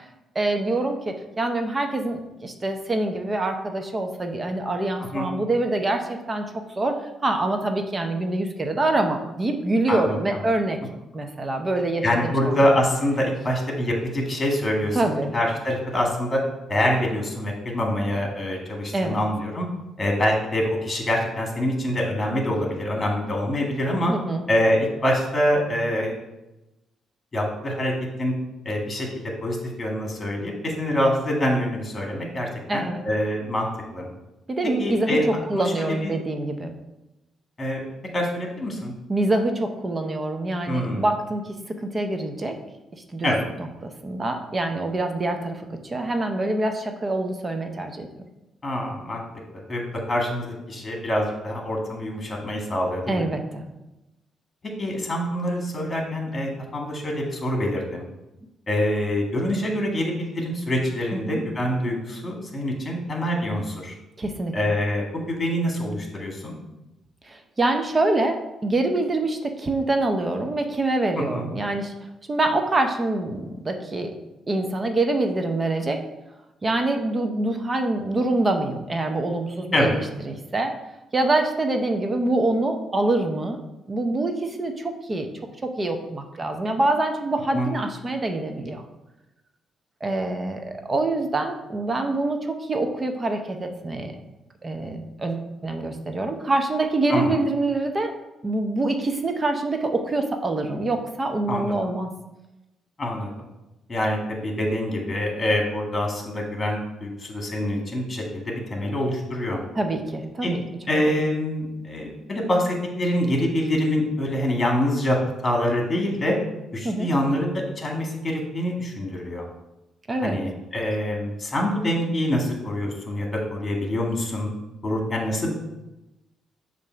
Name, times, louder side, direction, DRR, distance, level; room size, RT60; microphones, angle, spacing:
voice 1, 0.3-10.8 11.1-12.6 14.9-15.3 18.9-19.2 24.1-24.5 32.7-33.0 34.5-36.7 39.1-42.6 43.1-43.3 43.6-48.1 53.1-53.7 61.1-61.4 64.2-64.6 67.2-71.9 72.3-74.2 74.5-76.1 76.6-80.0 80.3-80.7 81.1-83.6 83.9-85.3 85.6-88.8 90.0-94.1 94.6-98.1 98.4-102.1 109.8-110.6 111.0-111.3 116.8-117.1 120.1-120.4, right 2 dB, 30° right, 5 dB, 0.7 m, -25 dB
voice 2, 9.9-10.4 12.0-16.4 16.7-19.7 20.0-24.1 24.5-26.1 27.3-27.9 28.2-28.3 28.6-33.7 33.9-34.1 34.8-35.2 35.5-36.1 37.6-37.8 38.1-38.9 40.7-41.0 43.2-43.4 48.6-49.2 49.7-53.3 54.8-58.0 58.7-63.9 64.5-66.5 71.3-71.5 79.7-79.9 87.5-87.7 97.1-97.3 101.5-101.7 103.0-103.3 103.9-109.6 110.4-110.5 110.9-116.4 116.7-119.4 120.2-124.5 124.8-125.5, left 1 dB, 30° left, 0 dB, 1.7 m, -25 dB
6.7 x 2.6 x 5.6 m, 0.98 s
cardioid pair, 90°, 0 cm